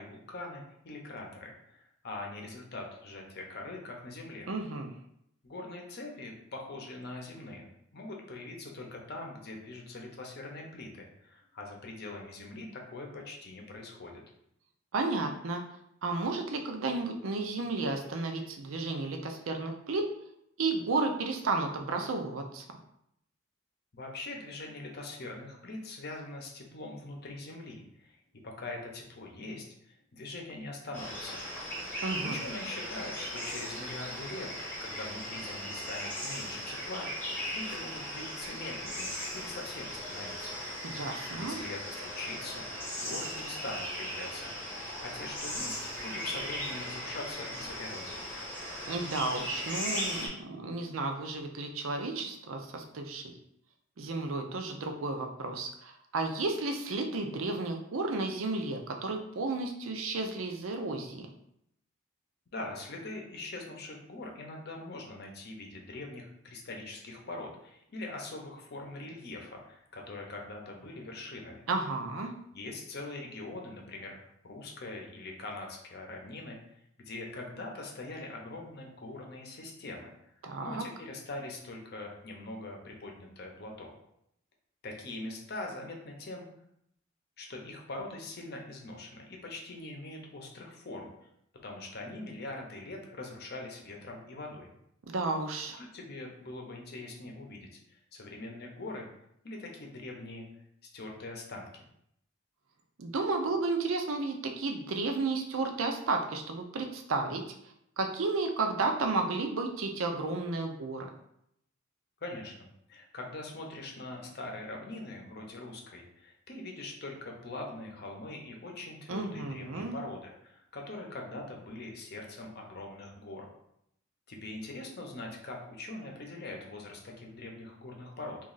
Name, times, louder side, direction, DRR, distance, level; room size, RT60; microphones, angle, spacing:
voice 1, 0.0-4.5 5.4-7.7 7.9-14.2 23.9-28.2 28.4-31.4 32.2-34.5 34.8-40.6 41.3-42.7 43.0-44.5 44.8-48.2 62.5-71.7 72.5-74.2 74.4-76.6 77.0-80.1 80.6-83.9 84.8-86.5 87.4-91.1 91.6-94.7 95.8-99.1 99.4-100.4 100.9-101.8 112.2-123.5 124.3-128.4, left 2 dB, 50° left, 1 dB, 0.7 m, -42 dB
voice 2, 4.5-4.9 14.9-15.6 16.0-20.1 20.6-22.6 32.0-32.4 40.8-41.6 48.9-53.2 54.0-61.3 71.7-72.3 80.4-80.8 95.1-95.8 103.0-107.4 108.0-111.1 119.1-119.9, right 3 dB, 80° right, 5 dB, 0.5 m, -32 dB
sound 1, 30.9-50.3, equal, 10° left, 0.9 m, -38 dB
3.0 x 2.5 x 3.9 m, 0.75 s
head